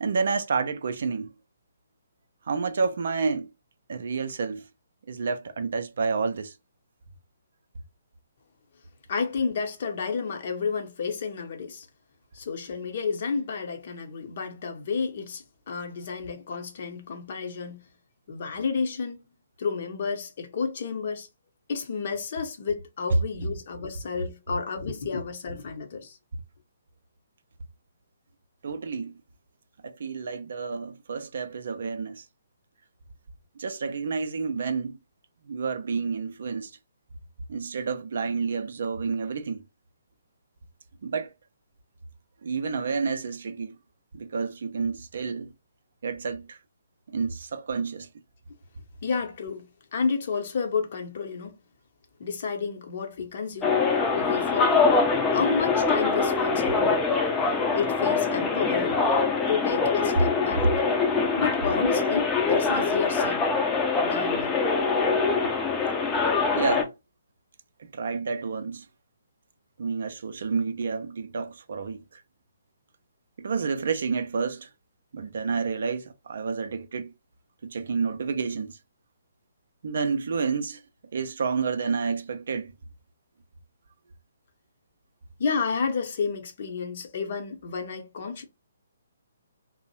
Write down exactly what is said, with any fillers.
And then I started questioning how much of my real self is left untouched by all this. I think that's the dilemma everyone facing nowadays. Social media isn't bad, I can agree, but the way it's uh, designed like constant comparison, validation through members, echo chambers, it messes with how we use ourselves or how we see ourselves and others. Totally. I feel like the first step is awareness. Just recognizing when you are being influenced instead of blindly absorbing everything. But even awareness is tricky because you can still get sucked in subconsciously. Yeah, true. And it's also about control, you know, deciding what we consume, how we follow, how much time we spend scrolling. It feels empowering to take a step back. But honestly, it's easier said than done. Yeah, I tried that once, doing a social media detox for a week. It was refreshing at first, but then I realized I was addicted to checking notifications. The influence is stronger than I expected. Yeah, I had the same experience even when I consciously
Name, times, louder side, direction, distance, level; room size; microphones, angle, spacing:
voice 1, 0.0-1.3 2.5-3.5 3.9-4.7 5.1-6.5 28.6-29.2 29.8-32.3 33.6-35.0 35.5-36.7 37.5-39.6 41.0-41.3 42.4-43.8 44.1-45.5 46.0-46.6 47.1-48.1 66.5-66.9 67.8-68.9 69.8-72.2 73.4-74.7 75.1-77.1 77.6-78.8 79.8-80.8 81.1-82.7, right 5 dB, 55° right, 0.3 m, -29 dB
voice 2, 9.1-11.9 12.3-17.8 18.3-19.3 19.6-21.3 21.7-26.2 49.0-51.5 52.2-53.8 54.1-54.9 55.3-57.0 57.7-59.0 59.5-60.7 61.4-63.4 64.0-64.6 85.4-88.4, left 5 dB, 45° left, 0.7 m, -31 dB
sound 1, 53.6-66.8, left 4 dB, 15° left, 0.4 m, -24 dB
2.6 x 2.0 x 2.8 m
figure-of-eight pair, 130°, 0 cm